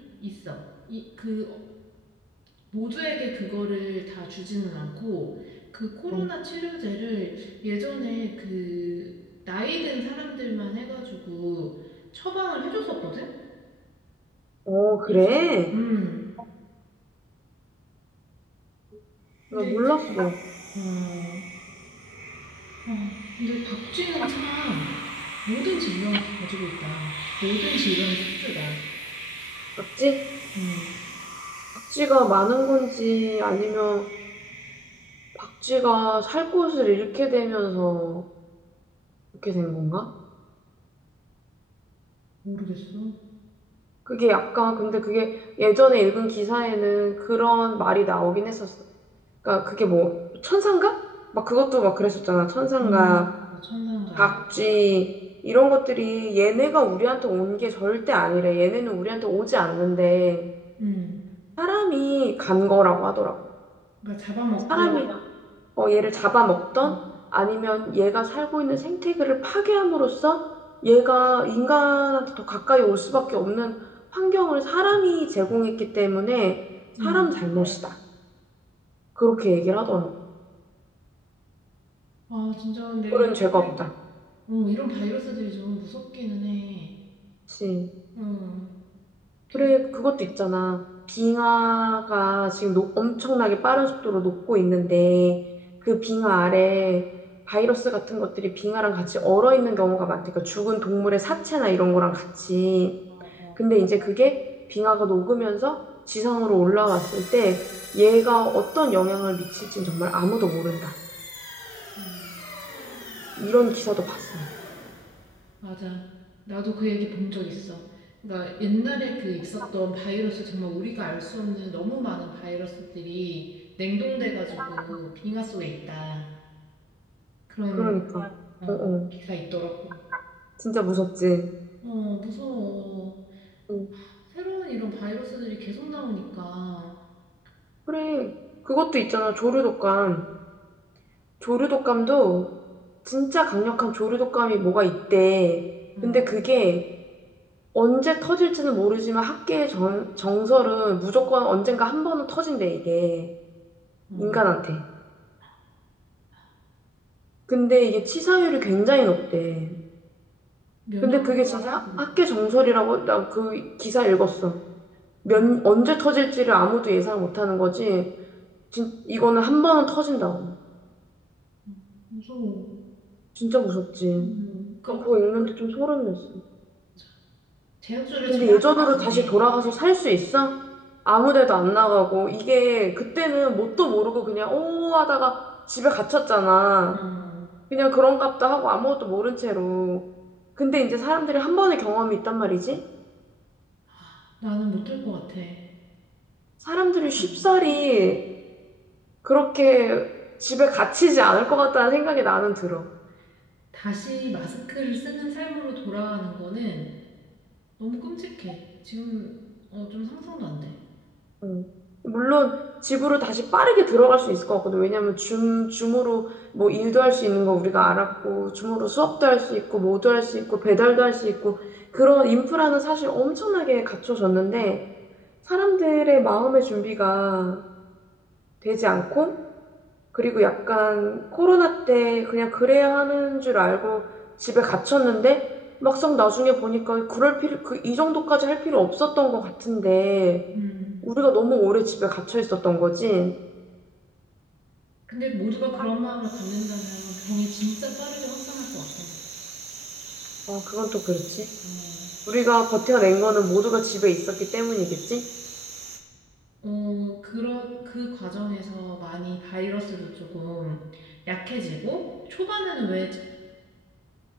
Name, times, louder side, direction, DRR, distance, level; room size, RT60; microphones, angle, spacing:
voice 1, 0.2-1.6 2.7-9.1 9.5-11.8 12.1-13.3 15.1-15.3 15.7-16.2 19.5-19.8 20.1-20.2 20.7-21.5 22.9-24.9 25.5-28.8 30.5-30.9 42.4-43.2 52.8-53.2 53.5-54.3 60.8-61.2 64.0-65.0 66.8-67.0 77.0-77.3 79.3-79.4 82.3-83.8 84.5-86.9 88.1-88.7 89.5-89.7 103.2-103.6 112.0-112.4 113.4-113.5 115.6-116.0 116.5-117.8 118.2-123.5 123.8-126.3 127.5-128.0 128.6-128.9 129.2-130.0 131.8-133.2 133.9-136.9 146.0-146.3 154.1-154.4 155.4-155.5 156.4-156.5 160.9-161.2 161.9-162.0 165.2-165.5 171.7-171.8 172.1-172.7 174.2-175.1 177.0-177.1 177.8-178.5 178.9-179.4 186.9-187.5 193.9-195.6 197.1-197.5 203.7-206.9 207.8-209.3 209.7-210.7 240.5-241.1 245.1-249.2 251.6-252.2 256.6-263.2, right 1 dB, 55° right, -2 dB, 1.7 m, -31 dB
voice 2, 14.7-15.7 19.5-20.4 29.8-30.2 31.9-34.1 35.4-38.3 39.4-40.1 44.1-48.7 49.4-51.0 51.3-53.3 54.2-55.1 55.4-60.5 61.6-63.4 64.7-65.1 65.8-67.0 67.3-70.5 70.8-73.8 74.1-76.6 77.0-78.0 79.2-80.1 83.1-83.9 87.5-87.9 89.5-95.5 95.9-97.1 97.5-103.0 103.6-104.4 104.7-105.8 106.1-107.7 107.9-111.0 113.4-114.5 124.9-125.0 127.8-128.3 128.7-129.1 130.1-130.2 130.6-131.5 133.7-133.9 137.9-138.4 138.7-140.3 141.4-142.5 143.1-145.7 146.0-146.8 147.7-153.3 154.1-154.8 157.5-159.8 161.0-164.6 165.2-168.1 168.7-170.6 173.4-174.3 174.9-176.4 178.3-180.6 181.1-185.4 185.7-187.0 187.7-190.1 190.6-192.8 196.7-198.3 199.2-200.1 200.4-202.9 211.4-211.7 212.0-221.7 221.9-224.9 225.5-227.6 228.6-229.4 230.1-234.1 234.4-235.5 235.8-240.5 241.1-243.4 250.5-251.5 252.3-255.2, right 1 dB, 10° right, 10 dB, 0.4 m, -21 dB
sound 1, 19.5-35.8, right 2 dB, 75° right, 2.9 m, -37 dB
sound 2, 106.9-116.1, left 2 dB, 20° left, 1.9 m, -41 dB
sound 3, 246.2-256.0, right 5 dB, 35° right, 0.8 m, -39 dB
19.5 x 13.5 x 3.1 m, 1.5 s
head